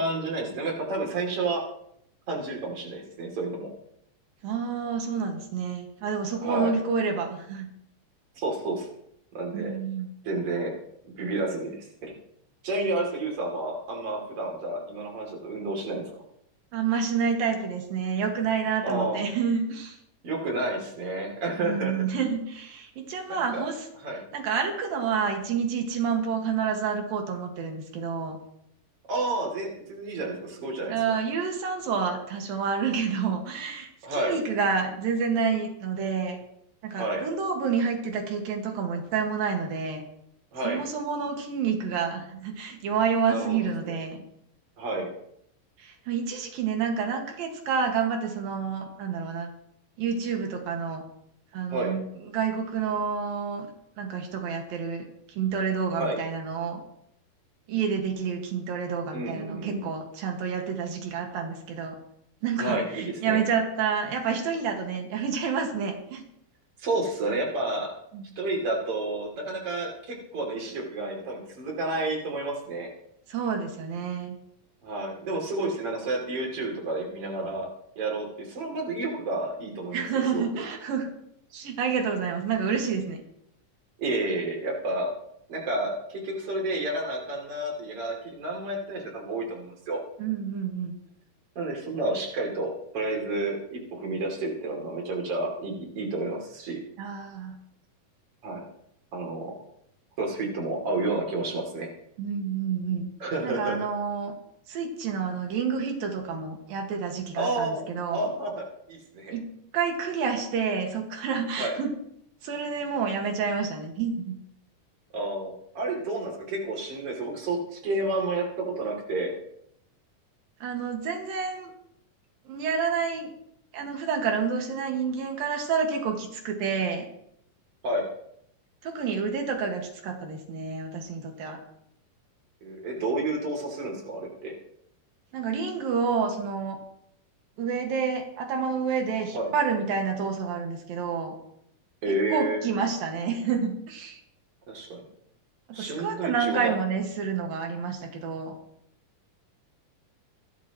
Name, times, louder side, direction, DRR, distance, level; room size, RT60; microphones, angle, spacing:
voice 1, 0.0-1.6 2.3-3.7 6.4-6.7 8.4-8.9 9.3-9.7 10.2-10.7 11.2-12.1 12.6-16.2 18.8-19.2 20.2-21.9 23.3-23.7 24.0-24.2 29.1-31.0 34.0-34.3 36.9-37.2 40.5-40.8 43.3-44.0 44.8-45.1 51.7-51.9 56.0-56.2 59.1-59.8 62.6-63.4 66.8-67.9 68.4-72.9 74.8-77.7 78.0-80.0 80.3-80.6 84.0-85.1 85.5-90.0 91.6-96.8 98.4-98.6 99.1-99.5 100.2-101.9 103.2-103.8 107.3-109.4 111.6-111.8 115.1-119.4 127.8-128.1 132.6-134.5 139.3-139.5 142.0-142.7 144.7-145.1 145.7-146.8, right 2 dB, 45° right, 0 dB, 3.7 m, -30 dB
voice 2, 4.4-7.7 9.5-10.1 16.7-20.0 21.6-23.8 24.3-28.4 30.9-36.4 36.8-40.0 40.6-44.2 45.8-49.5 50.0-51.0 51.5-52.1 52.3-53.7 54.0-56.8 57.7-62.0 62.4-66.2 68.1-68.3 73.3-74.4 79.9-81.1 81.5-83.2 90.2-91.0 97.0-97.6 102.2-103.1 103.4-104.3 104.7-108.3 109.3-109.5 109.7-111.9 112.4-114.4 120.6-121.7 122.5-123.3 123.7-127.1 128.8-131.6 135.3-136.8 137.6-141.4 142.1-144.2 145.7-148.6, right 6 dB, 90° right, 3 dB, 3.5 m, -29 dB
26.5 x 12.5 x 3.0 m, 0.73 s
omnidirectional pair, 4.0 m